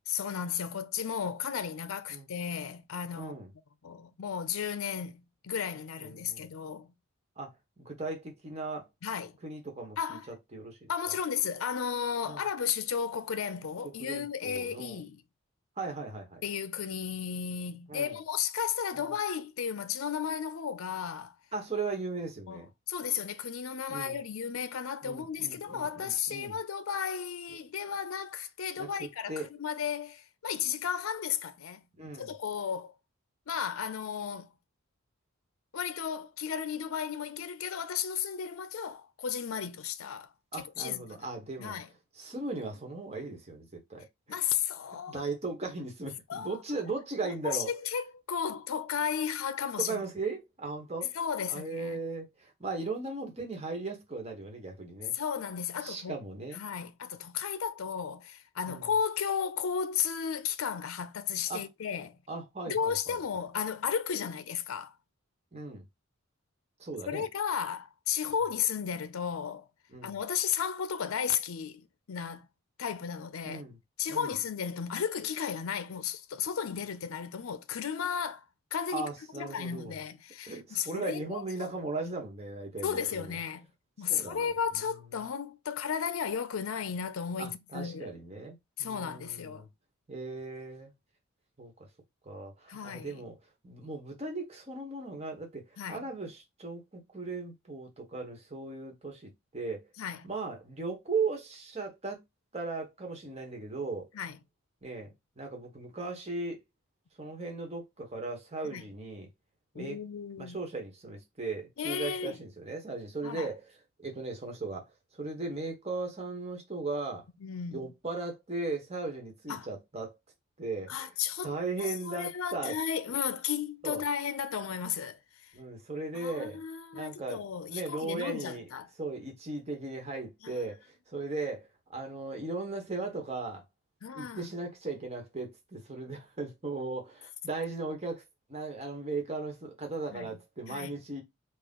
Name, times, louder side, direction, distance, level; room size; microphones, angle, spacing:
voice 1, 0.1-3.3 3.8-6.9 9.0-9.4 10.0-10.3 10.9-15.2 16.4-21.3 22.5-31.8 32.2-32.9 33.5-34.5 35.7-40.3 40.8-41.3 41.6-41.9 44.3-45.2 46.3-46.6 47.2-50.0 51.1-52.0 55.1-56.2 56.5-62.2 62.7-64.9 67.1-69.7 70.0-72.5 72.8-73.6 74.0-78.4 78.7-79.1 79.3-81.7 82.0-82.1 82.8-83.7 84.0-88.1 88.8-89.7 92.7-93.2 95.8-96.1 100.0-100.3 104.1-104.4 108.6-108.8 109.7-110.6 111.8-112.4 113.2-113.5 117.4-117.8 119.5-119.7 120.9-125.5 126.1-128.9 130.4-130.6 134.0-134.5 140.1-140.3 140.7-141.0, left 7 dB, 75° left, 0.5 m, -34 dB
voice 2, 3.1-3.5 6.0-6.5 7.4-8.9 9.4-11.1 12.2-12.4 13.8-15.0 15.8-16.4 17.9-18.2 19.0-19.1 21.5-22.7 23.9-24.2 25.0-26.5 28.8-29.5 32.0-32.3 40.5-41.8 42.1-44.1 45.1-47.7 49.8-51.1 51.5-55.1 55.8-56.6 58.7-58.9 61.5-61.7 62.3-63.2 65.5-65.8 66.8-67.3 69.9-70.1 73.4-73.8 74.1-74.4 78.9-79.9 80.5-83.4 84.1-84.9 87.4-89.7 90.1-90.9 91.6-91.7 92.2-93.4 93.6-99.9 100.2-102.2 102.5-104.1 104.8-106.6 107.2-109.3 109.7-110.0 110.4-113.7 114.0-117.2 117.7-120.2 120.6-121.1 121.4-122.8 123.8-124.0 125.5-126.6 126.9-128.7 129.0-133.6 134.1-138.2 138.5-141.2, right 3 dB, 30° right, 1.4 m, -37 dB
4.2 x 2.5 x 3.7 m
head